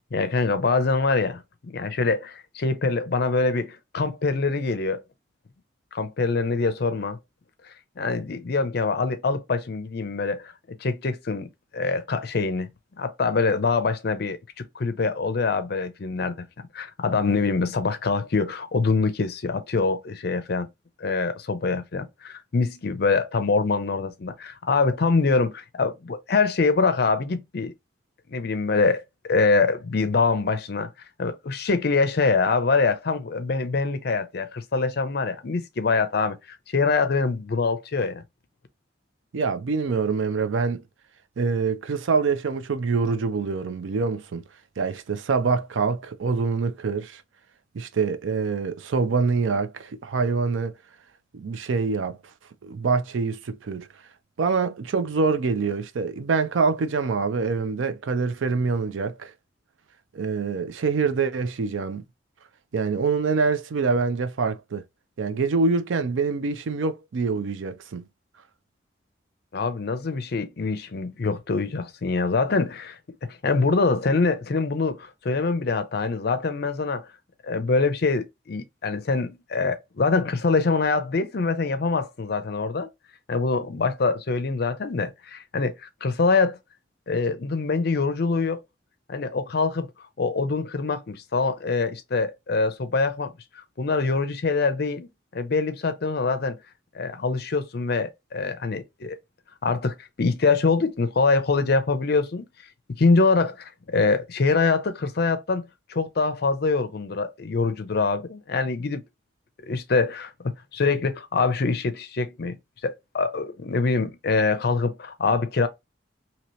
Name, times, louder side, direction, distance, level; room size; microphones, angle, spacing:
voice 1, 0.1-5.0 5.9-7.2 8.0-12.7 13.0-16.5 16.7-20.7 21.0-27.7 28.3-30.9 31.2-36.4 36.7-38.2 69.5-77.1 77.4-82.9 83.3-85.7 86.0-86.6 87.1-88.6 89.1-89.9 90.2-95.1 95.3-96.6 96.9-99.2 99.6-102.5 103.0-105.6 105.9-109.0 109.6-110.3 110.7-112.6 112.8-115.7, left 4 dB, 55° left, 0.5 m, -24 dB
voice 2, 39.3-40.8 41.4-44.4 44.8-47.2 47.7-50.7 51.3-52.2 52.6-53.9 54.4-59.3 60.1-62.0 62.7-64.8 65.2-68.1, right 4 dB, 90° right, 0.5 m, -25 dB
2.9 x 2.8 x 3.1 m
head